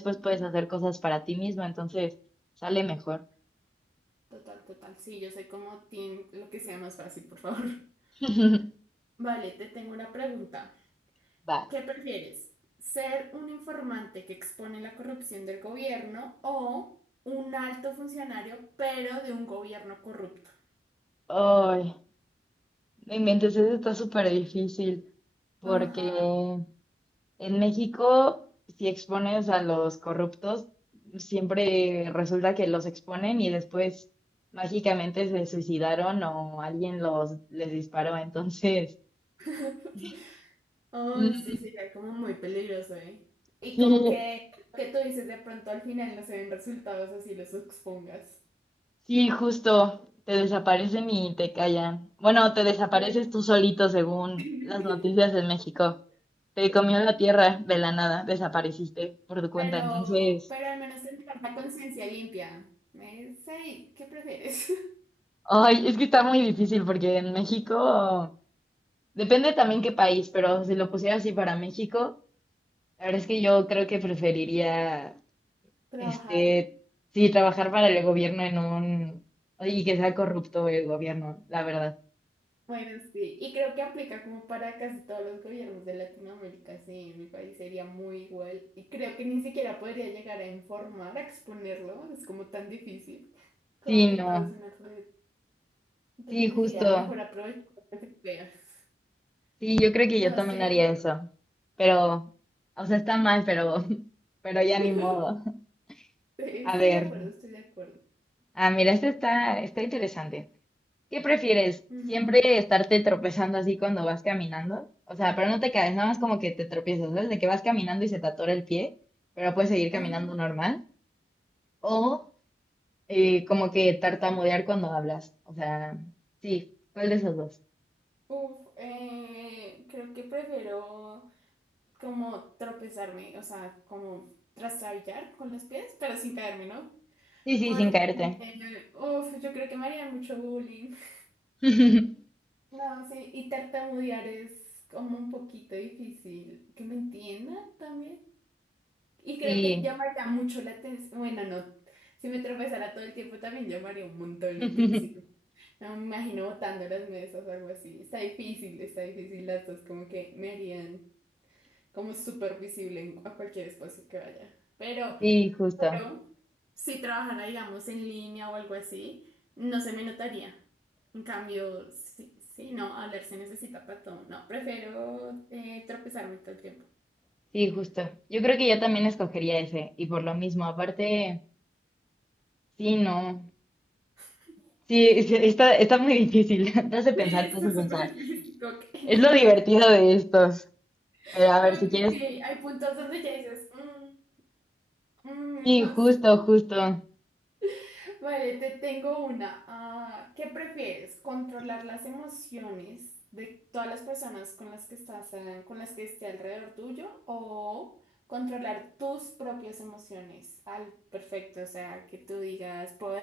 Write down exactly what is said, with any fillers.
después puedes hacer cosas para ti mismo, entonces sale mejor. Total, total. Sí, yo soy como team, lo que sea más fácil, por favor. Vale, te tengo una pregunta. Va. ¿Qué prefieres? ¿Ser un informante que expone la corrupción del gobierno o un alto funcionario, pero de un gobierno corrupto? Ay, no inventes, eso está súper difícil, porque Ajá. en México, si expones a los corruptos, siempre resulta que los exponen y después mágicamente se suicidaron o alguien los les disparó. Entonces, Ay, sí, mm, sería como muy peligroso, ¿eh? Y como que, que tú dices, de pronto al final no se ven resultados así los expongas. sí, justo, te desaparecen y te callan. Bueno, te desapareces tú solito según las noticias de México. Te comió la tierra de la nada, desapareciste por tu cuenta. Pero, Entonces, pero al menos tendrás la conciencia limpia. ¿Eh? Sí, ¿qué prefieres? ay, es que está muy difícil porque en México, depende también qué país, pero si lo pusiera así para México, la verdad es que yo creo que preferiría, Trabajar. este, sí, trabajar para el gobierno en un, y que sea corrupto el gobierno, la verdad. Bueno, sí. Y creo que aplica como para casi todos los gobiernos de Latinoamérica. Sí, en mi país sería muy igual. Y creo que ni siquiera podría llegar a informar, a exponerlo. Es como tan difícil. Como Sí, que todo es no, una red. sí, Entonces justo. diría, mejor aprovechar lo que veas. Sí, yo creo que yo No también sé. haría eso. Pero, o sea, está mal, pero, pero ya ni modo. Sí, A estoy de ver. acuerdo, estoy de acuerdo. Ah, mira, este está, está interesante. ¿Qué prefieres? Ujú. ¿Siempre estarte tropezando así cuando vas caminando? O sea, pero no te caes, nada más como que te tropiezas, ¿sabes? De que vas caminando y se te atora el pie, pero puedes seguir caminando Ajá. normal. O eh, como que tartamudear cuando hablas. O sea, sí, ¿cuál de esos dos? Uf, eh, creo que prefiero como tropezarme, o sea, como trastabillar con los pies, pero sin caerme, ¿no? Sí, sí, sin caerte. Porque, uf, yo creo que me haría mucho bullying. No, sí, y tartamudear es como un poquito difícil que me entiendan también. Y creo que Sí, llamaría mucho la atención. Bueno, no, si me tropezara todo el tiempo también llamaría un montón la atención. No me imagino botando las mesas o algo así. Está difícil, está difícil las dos, como que me harían como súper visible en- a cualquier espacio que vaya. Pero, sí, justo. pero si trabajara, digamos, en línea o algo así, no se me notaría. En cambio, sí, sí, no, hablar se necesita para todo. No, prefiero eh, tropezarme todo el tiempo. Sí, justo. Yo creo que yo también escogería ese. Y por lo mismo, aparte, sí, no. Sí, sí, está, está muy difícil. Te hace Sí, pensar, te hace está súper pensar. difícil. como Es lo que- divertido de estos. Pero a ver, si quieres. Sí, hay puntos donde ya dices, "Mm, mm, Sí, no sé". justo, justo. Vale, te tengo una. Ah, ¿qué prefieres? ¿Controlar las emociones de todas las personas con las que estás, eh, con las que esté alrededor tuyo o controlar tus propias emociones al perfecto? O sea, que tú digas, puedo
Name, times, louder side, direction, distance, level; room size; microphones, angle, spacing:
voice 1, 0.0-2.1 2.6-3.2 8.2-8.7 11.5-11.7 21.3-21.9 23.1-25.0 25.6-26.7 27.4-28.4 28.8-30.6 31.1-33.9 34.5-38.9 41.2-41.4 43.8-44.2 49.1-50.0 50.3-54.4 54.7-56.0 56.6-60.4 65.5-68.3 69.2-72.1 73.0-75.1 76.0-76.7 77.2-79.2 79.6-81.9 93.9-94.5 96.3-97.1 99.6-101.3 101.8-102.3 102.8-104.0 104.4-105.3 106.7-107.3 108.6-110.4 111.1-111.8 112.1-118.9 119.4-120.8 121.8-122.2 123.1-125.2 125.5-126.1 126.4-126.6 127.0-127.5 137.5-138.4 141.6-142.1 149.4-149.8 154.6-155.1 165.2-166.0 177.5-181.4 182.8-183.5 184.9-188.1 189.1-190.6 191.3-192.1 195.6-197.0, equal, 5° left, 0.4 m, -24 dB
voice 2, 4.3-7.8 9.2-10.7 11.7-12.4 12.9-16.9 17.3-20.5 25.6-26.2 39.4-40.5 40.9-43.2 43.6-44.4 44.7-48.3 52.9-53.2 54.4-55.2 59.6-62.7 62.9-64.9 75.9-76.5 82.7-93.5 93.8-95.1 96.3-97.6 97.9-98.8 100.2-100.9 104.8-105.2 106.4-108.0 111.9-112.3 119.9-120.4 128.3-131.3 132.0-134.3 134.6-141.2 142.7-144.5 144.9-148.2 149.2-155.0 155.6-161.0 161.9-164.5 164.8-165.2 165.8-166.2 166.8-169.2 169.6-170.6 171.1-172.3 172.6-176.8 184.2-184.6 187.1-189.5 189.8-189.9 191.2-194.2 195.2-196.0 196.3-196.4 197.6-203.0 203.3-207.9 208.3-213.2, right 1 dB, 20° right, 1.4 m, -37 dB
10.5 x 4.2 x 7.8 m
head